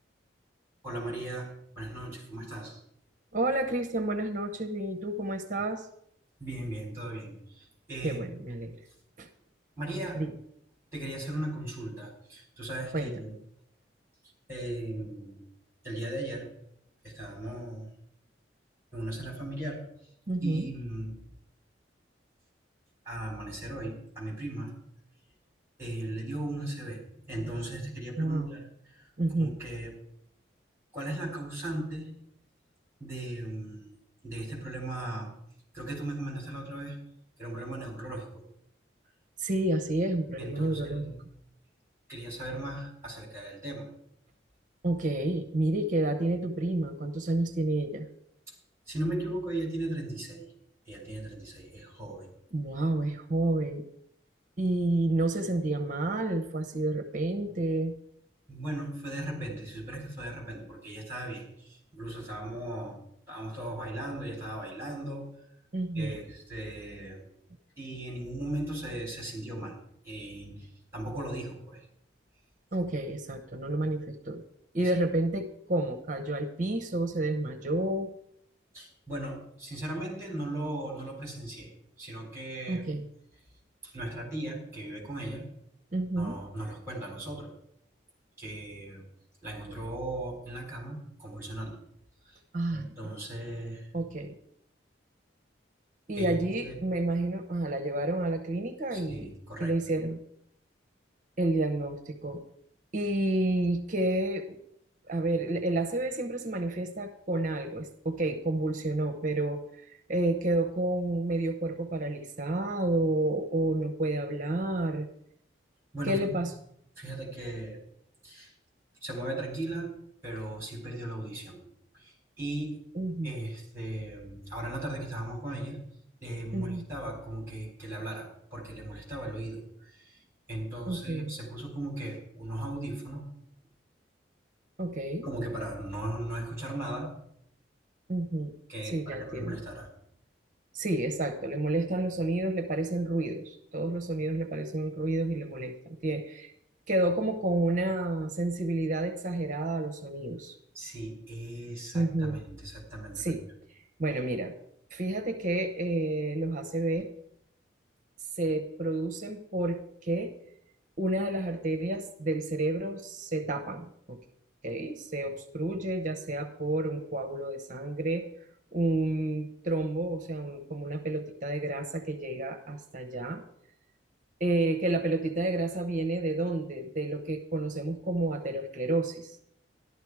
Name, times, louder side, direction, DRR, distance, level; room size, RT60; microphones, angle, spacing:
voice 1, 0.8-2.8 6.4-8.2 9.8-10.2 10.9-13.4 14.5-15.4 15.8-16.5 17.0-17.9 18.9-19.8 20.4-21.2 23.0-24.7 25.8-27.0 27.3-29.9 30.9-32.1 33.0-34.0 34.2-35.3 35.7-37.0 37.4-38.4 40.4-41.1 42.1-43.9 48.9-50.5 50.9-52.3 58.5-65.3 65.9-67.3 67.8-69.8 70.0-71.8 74.8-75.0 78.7-81.7 82.0-82.8 83.8-85.5 86.2-87.5 88.4-89.1 89.4-91.8 92.2-92.4 92.7-93.9 96.2-96.8 98.9-99.8 115.9-116.4 117.0-117.8 118.2-118.5 119.0-120.0 120.2-121.6 121.9-122.8 123.2-125.8 126.2-133.3 135.2-137.1 138.7-139.9 150.7-153.3, right 1 dB, 15° right, -1 dB, 4.1 m, -37 dB
voice 2, 3.3-5.9 8.0-8.8 9.2-9.3 10.1-10.3 12.9-13.1 20.3-20.7 28.2-28.5 29.2-29.5 39.4-41.1 44.8-48.1 52.5-53.9 54.6-57.9 65.7-66.2 72.7-74.4 74.7-78.1 82.7-83.1 85.9-86.4 92.5-93.3 93.9-94.4 96.1-99.3 99.6-100.2 101.4-102.4 102.9-104.6 105.1-115.1 116.1-116.5 123.0-123.4 126.5-126.9 130.9-131.3 134.8-135.3 138.1-138.6 138.8-139.6 140.7-146.5 146.9-150.6 151.9-152.4 153.2-153.5 154.0-154.5 154.9-157.1 158.4-160.3 161.0-164.2 164.6-168.3 168.7-173.4 174.4-179.4, right 2 dB, 40° right, 7 dB, 0.8 m, -30 dB
13.0 x 11.5 x 4.8 m, 0.73 s
head